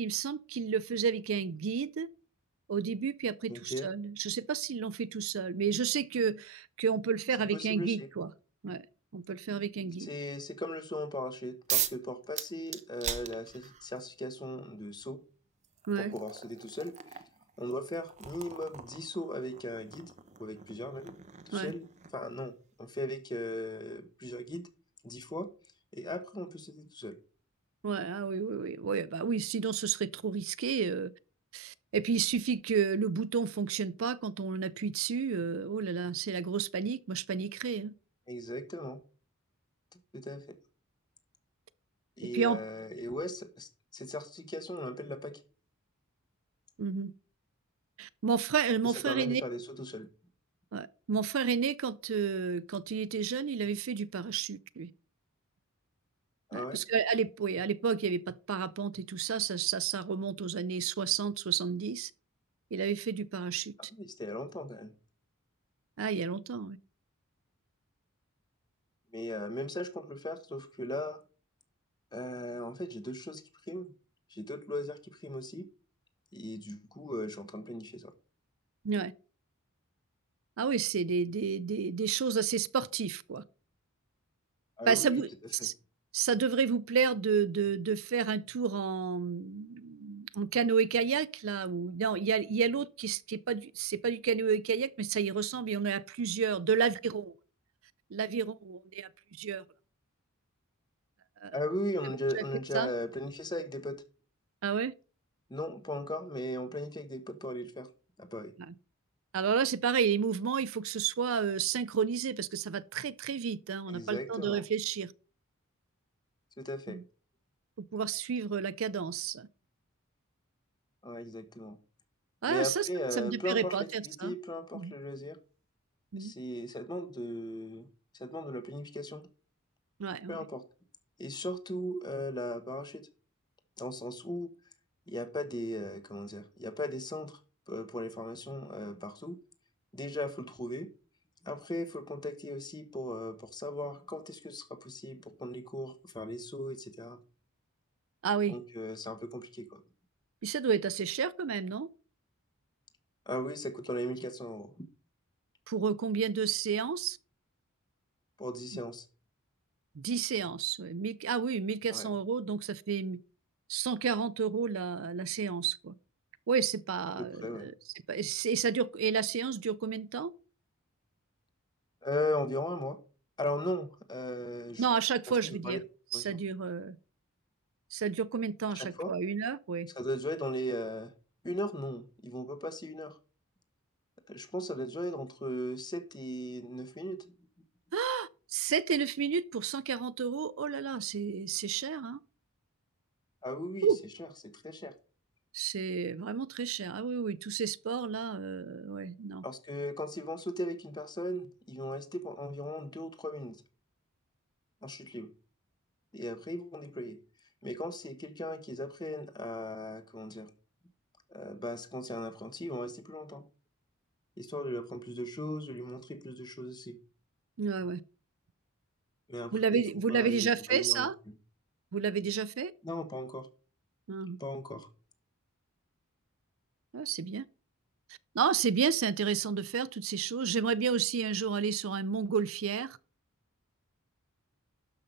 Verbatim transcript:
Il me semble qu'ils le faisaient avec un guide au début, puis après tout OK. seul. Je sais pas s'ils l'ont fait tout seul, mais je sais que qu'on peut le faire C'est avec un possible guide, aussi. quoi. Ouais, on peut le faire avec un guide. C'est c'est comme le saut en parachute, parce que pour passer, heu, la cer certification de saut, pour Ouais. pouvoir sauter tout seul, on doit faire minimum dix sauts avec un guide ou avec plusieurs même, tout Ouais. seul. Enfin non, on fait avec, heu, plusieurs guides dix fois et après on peut sauter tout seul. Ouais, ah oui, oui, oui, ouais, bah oui, sinon ce serait trop risqué, heu et puis il suffit que le bouton fonctionne pas quand on appuie dessus, heu, oh là là, c'est la grosse panique. Moi, je paniquerais, hein. Exactement, tout à fait Et puis et en heu et ouais, ce c cette certification, on l'appelle la PAC. Mmh mh. Mon frè Et mon ça frère permet de aîné faire des sauts tout seul. ouais, mon frère aîné quand, heu, quand il était jeune, il avait fait du parachute lui. Ouais, Ah ouais? parce qu'à l'ép oui, à l'époque, il y avait pas de parapente et tout ça, ça ça ça remonte aux années soixante-soixante-dix. Il avait fait du Ah parachute. oui, c'était il y a longtemps quand même. Ah, il y a longtemps, ouais. Mais heu, même ça, je compte le faire, sauf que là, heu, en fait, j'ai d'autres choses qui priment, j'ai d'autres loisirs qui priment aussi et du coup, heu, je suis en train de planifier ça. Ouais. Ah oui, c'est des des des des choses assez sportives, quoi. Ah Bah, ça oui, vous oui, tout à fait. ç ça devrait vous plaire de de de faire un tour en, mmh, en canoë-kayak là ou non, il y a il y a l'autre qui s qui est pas du c'est pas du canoë-kayak, mais ça y ressemble et on est à plusieurs, de l'aviron. L'aviron où on est à plusieurs là. Ah oui, oui, on Vous a avez déjà déjà on a fait ça? déjà, heu, planifié ça avec des potes. Ah ouais? Non, pas encore, mais on planifie avec des potes pour aller le faire, à Paris. Ouais. Alors là, c'est pareil, les mouvements, il faut que ce soit, heu, synchronisé parce que ça va très, très vite, hein, on n'a pas le temps de Exactement. réfléchir. Tout à Mmh. fait. Faut pouvoir suivre la cadence. Ouais, exactement. Mais Ah ça, ça après, ça me heu, peu déplairait importe pas de faire ça. l'activité, peu importe Mmh. le loisir, Mmh. c'est ça demande de ça demande de la planification, Ouais, peu ouais. importe et surtout, heu, la parachute, dans le sens où il y a pas des, heu, comment dire? Il y a pas des centres, heu, pour les formations, heu, partout. Déjà, faut le trouver. Après, il faut le contacter aussi pour, heu, pour savoir quand est-ce que ce sera possible pour prendre les cours, pour faire les sauts et cetera. Ah oui. Donc heu, c'est un peu compliqué, quoi. Puis ça doit être assez cher quand même, non? Ah oui, ça coûte dans les mille quatre cents euros. Pour, heu, combien de séances? Pour dix séances. dix séances, ouais, mille q ah oui, mille quatre Ouais. cents euros donc ça fait m cent quarante euros la la séance, quoi. Ouais, c'est À peu pas, près, ouais. heu, c'est pas et c'est ça dure et la séance dure combien de temps? Heu, environ un mois. Alors non, heu, je Non, à suis chaque en fois, train je de veux dire. parler de Ça formation. dure, heu, ça dure combien de temps à Chaque chaque fois? fois? une heure? Oui. Ça doit durer dans les, heu une heure non, ils vont pas passer une heure. Heu, je pense ça doit durer entre sept et neuf minutes. sept et neuf minutes pour cent quarante euros? Oh là là, c'est c'est cher, hein? Ah oui, oui, Ouh! c'est cher, c'est très cher. C'est vraiment très cher. Ah oui, oui, tous ces sports-là, heu, ouais, non. Parce que quand ils vont sauter avec une personne, ils vont rester pendant environ deux ou trois minutes en chute libre et après ils vont déployer. Mais quand c'est quelqu'un qu'ils apprennent à comment dire? Heu, bah, c'est quand c'est un apprenti, ils vont rester plus longtemps, histoire de lui apprendre plus de choses, de lui montrer plus de choses aussi. Ouais, ouais. Mais Vous après, il l'avez faut vous l'avez pas il déjà faut pas fait l'usure non ça? plus. Vous l'avez déjà fait? Non, pas encore, Mmh. pas encore. Ah, c'est bien. Non, c'est bien, c'est intéressant de faire toutes ces choses. J'aimerais bien aussi un jour aller sur un montgolfière.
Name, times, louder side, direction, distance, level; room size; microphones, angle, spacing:
voice 1, 0.0-2.1 2.7-8.3 8.6-8.9 9.1-10.1 15.9-16.1 21.5-21.7 27.8-31.1 31.5-37.9 42.3-42.6 46.8-47.1 48.0-49.4 50.7-54.9 56.5-62.1 62.7-63.9 66.0-66.8 78.8-79.1 80.6-83.4 84.9-85.3 85.6-85.7 86.1-97.3 98.1-99.1 99.4-99.6 101.4-101.6 102.3-102.4 102.7-102.9 104.6-104.9 108.7-108.8 109.3-115.1 116.9-117.0 117.8-119.5 122.4-122.9 123.2-124.3 124.7-124.9 126.1-126.3 130.0-130.4 148.2-148.6 150.4-151.9 155.7-157.2 160.0-163.2 163.7-165.9 166.5-167.7 168.1-170.3 174.8-175.8 176.1-177.0 177.9-179.9 187.9-192.2 193.8-194.0 195.5-199.4 217.6-218.0 219.5-221.1 221.9-222.7 224.1-224.4 226.9-227.5 228.3-233.0, right 6 dB, 70° right, 0.5 m, -31 dB
voice 2, 3.5-3.9 7.5-8.1 10.0-15.2 16.0-17.2 17.6-20.1 20.4-21.1 21.5-21.8 22.1-22.5 22.8-24.7 25.0-25.5 25.9-27.2 38.3-39.0 40.1-40.6 42.2-45.4 48.8-50.1 56.5-56.8 64.0-64.9 69.1-71.2 72.1-73.9 74.3-75.6 76.3-78.1 84.8-85.2 101.5-104.0 105.5-107.9 108.2-108.5 113.9-114.6 116.6-117.0 121.0-121.8 122.5-123.8 124.0-125.4 126.2-127.9 128.2-129.3 130.3-130.6 131.2-133.1 133.8-134.5 135.1-137.4 137.7-139.4 139.9-140.9 141.4-147.2 148.5-149.8 153.3-154.9 158.4-159.0 161.9-162.1 167.2-167.7 172.0-173.0 173.4-174.8 175.4-175.8 176.1-176.4 178.7-179.1 180.0-181.1 181.4-183.2 184.3-187.3 193.4-193.9 194.2-194.9 199.4-203.6 204.8-205.3 206.1-207.2 207.6-210.5 211.3-213.4 214.4-217.0 219.3-219.8 220.1-221.1 222.8-223.5 224.4-224.9, left 1 dB, 20° left, 1.2 m, -38 dB
sound 1, 11.7-12.0 12.4-13.9 15.0-15.1 15.6-22.3, right 10 dB, 35° right, 0.9 m, -39 dB
12.0 x 5.7 x 5.2 m
head